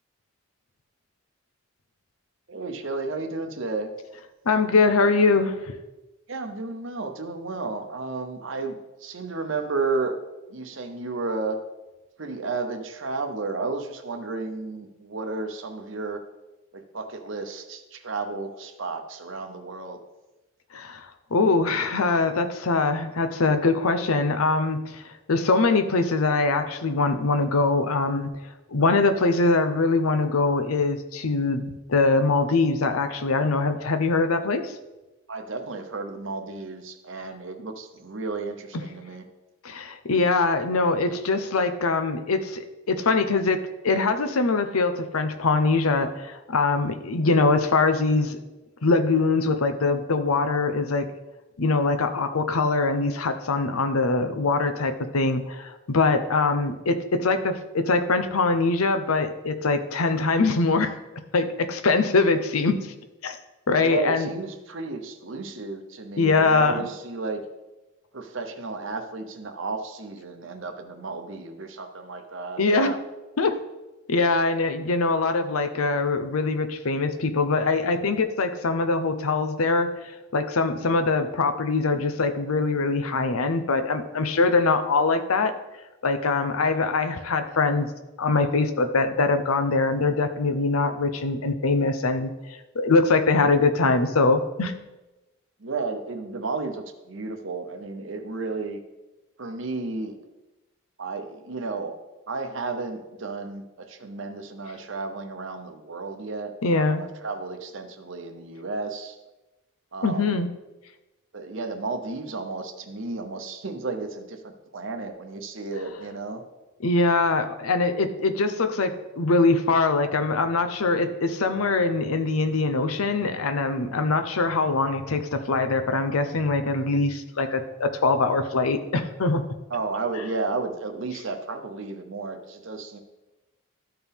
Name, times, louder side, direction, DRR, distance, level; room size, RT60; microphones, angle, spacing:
voice 1, 2.5-3.9 6.3-10.1 10.5-11.6 12.2-16.2 16.7-20.0 35.3-39.3 63.8-67.4 68.1-73.0 95.6-98.8 99.4-100.3 101.0-101.9 102.3-109.2 109.9-110.5 111.3-116.4 129.7-133.0, right 3 dB, 60° right, 6 dB, 0.8 m, -32 dB
voice 2, 4.5-5.7 20.7-21.1 21.3-25.0 25.3-28.3 28.7-34.7 39.6-48.4 48.8-51.1 51.6-61.0 61.3-62.8 63.2-63.4 63.7-64.3 66.2-66.8 72.6-72.9 73.4-73.5 74.1-79.9 80.3-85.5 86.0-87.9 88.2-94.7 106.6-107.0 110.0-110.5 116.8-129.4, left 3 dB, 80° left, 9 dB, 0.7 m, -23 dB
13.0 x 4.5 x 3.5 m, 1.1 s
head